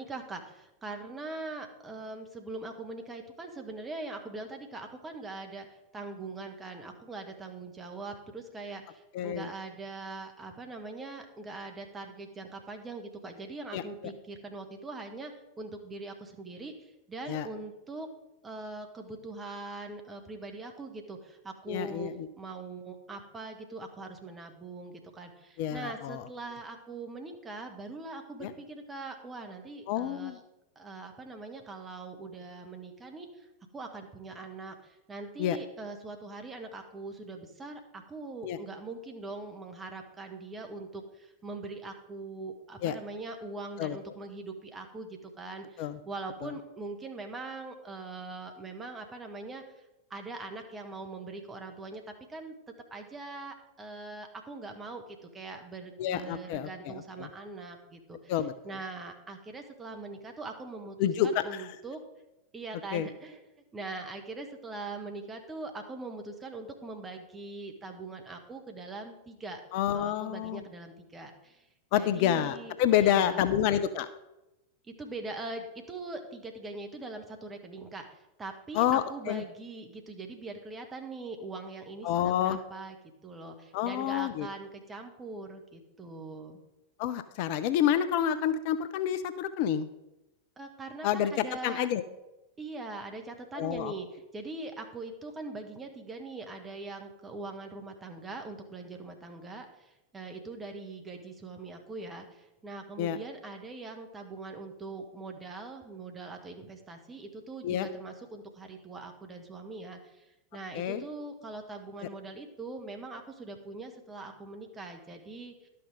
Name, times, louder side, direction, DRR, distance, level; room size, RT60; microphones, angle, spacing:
voice 1, 0.0-15.3 15.6-18.1 18.4-30.4 30.7-33.5 33.7-49.8 50.1-52.0 52.3-58.4 58.6-62.0 62.5-63.4 63.7-69.6 69.9-71.7 71.9-73.5 74.9-83.0 83.2-86.6 90.6-91.9 92.6-115.7, right 3 dB, 15° right, 4 dB, 1.3 m, -42 dB
voice 2, 9.1-9.5 13.7-13.8 17.3-17.5 21.7-22.3 25.6-26.2 28.4-28.5 29.9-30.4 35.4-35.6 38.4-38.6 42.8-43.0 43.8-44.0 45.8-46.0 46.4-46.5 56.0-57.3 58.3-58.5 61.0-61.7 62.9-63.1 69.7-70.6 71.9-74.1 78.7-79.4 82.0-82.6 83.7-84.5 87.0-89.9 91.0-92.0 93.6-93.9 103.0-103.2 107.6-107.9 110.7-111.0, left 10 dB, 45° left, 12 dB, 0.4 m, -28 dB
11.5 x 5.9 x 4.8 m, 0.96 s
figure-of-eight pair, 90°, 0 cm